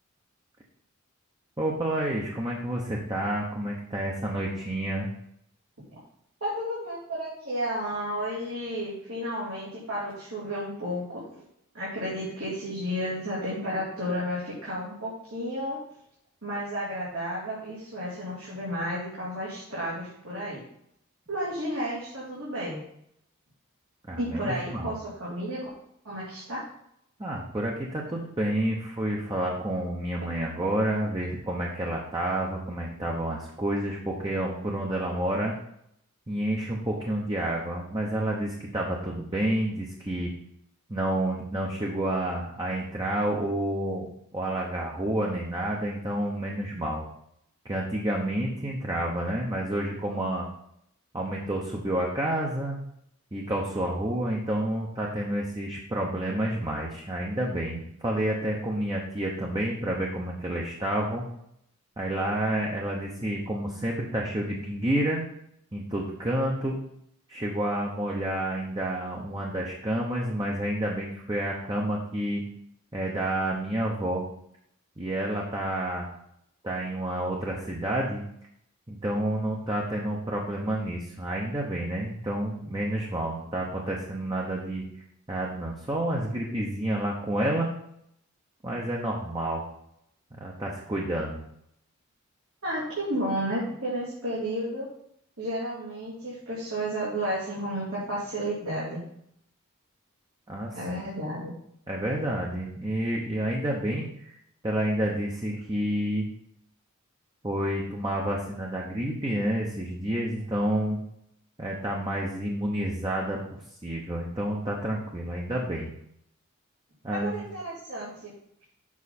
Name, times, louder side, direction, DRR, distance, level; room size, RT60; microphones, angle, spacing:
voice 1, 1.6-5.1 24.1-25.0 27.2-35.5 36.3-40.3 40.9-44.1 44.3-47.0 47.6-50.5 51.1-52.8 53.3-61.3 62.0-65.2 65.7-66.8 67.3-72.4 72.9-74.2 75.0-76.1 76.6-78.2 78.9-84.9 85.3-87.7 88.6-89.7 90.4-91.4 100.5-101.0 101.9-104.1 104.6-106.3 107.4-111.0 111.6-115.9 117.0-117.3, right 1 dB, 20° right, -2 dB, 0.8 m, -29 dB
voice 2, 6.4-11.4 11.7-15.8 16.4-20.6 21.3-22.8 24.2-25.7 26.0-26.6 92.6-94.9 95.4-99.1 100.7-101.5 117.1-118.3, equal, 85° right, -9 dB, 2.9 m, -32 dB
7.3 x 5.5 x 4.2 m, 0.74 s
head